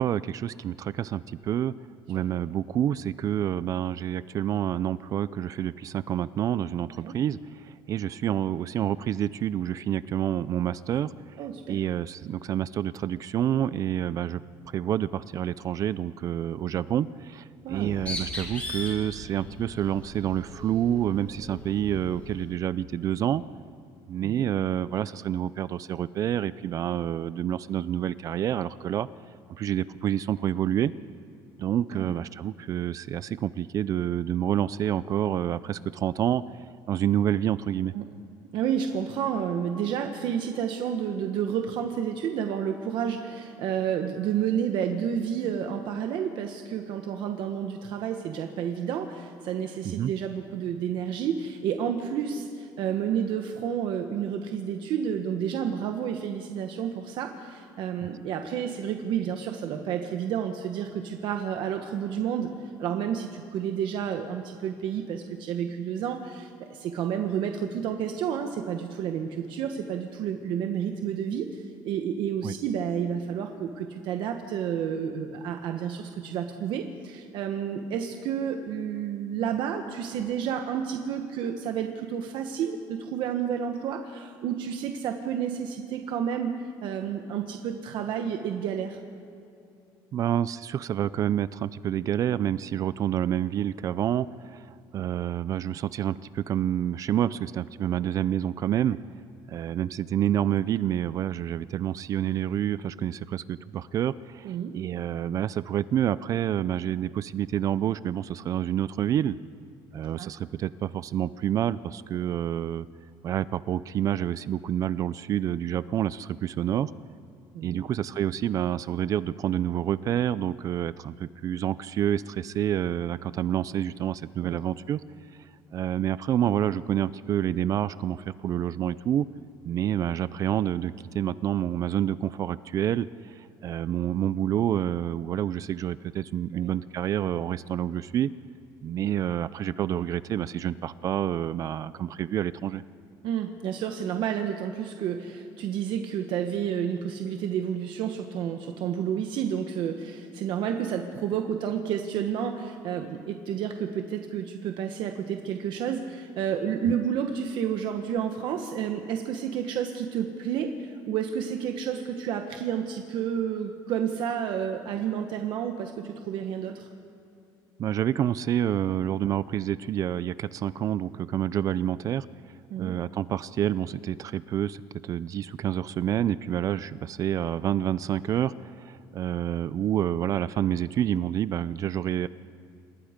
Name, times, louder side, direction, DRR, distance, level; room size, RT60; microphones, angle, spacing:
voice 1, 0.0-1.7 2.1-11.1 11.7-23.4 24.1-29.1 29.6-30.9 31.6-36.4 36.9-37.9 49.8-50.1 72.4-72.5 90.1-99.0 99.5-109.4 109.9-112.9 113.2-116.9 117.6-125.0 125.7-129.3 129.6-133.1 133.4-138.3 138.8-142.8 156.9-157.0 167.8-172.3 172.8-182.3, right 10 dB, 40° right, 18 dB, 0.4 m, -28 dB
voice 2, 11.4-11.8 17.6-17.9 24.2-24.5 31.9-32.1 37.9-38.0 38.5-86.5 86.8-89.0 104.4-104.7 110.2-110.3 117.5-117.8 124.4-124.6 136.5-136.7 143.2-166.9 172.7-172.9, right 8 dB, 65° right, 5 dB, 1.3 m, -30 dB
Bird, 17.7-22.5, left 1 dB, 15° left, 3.5 m, -39 dB
27.5 x 19.5 x 5.1 m, 2.5 s
cardioid pair, 165°, 9 cm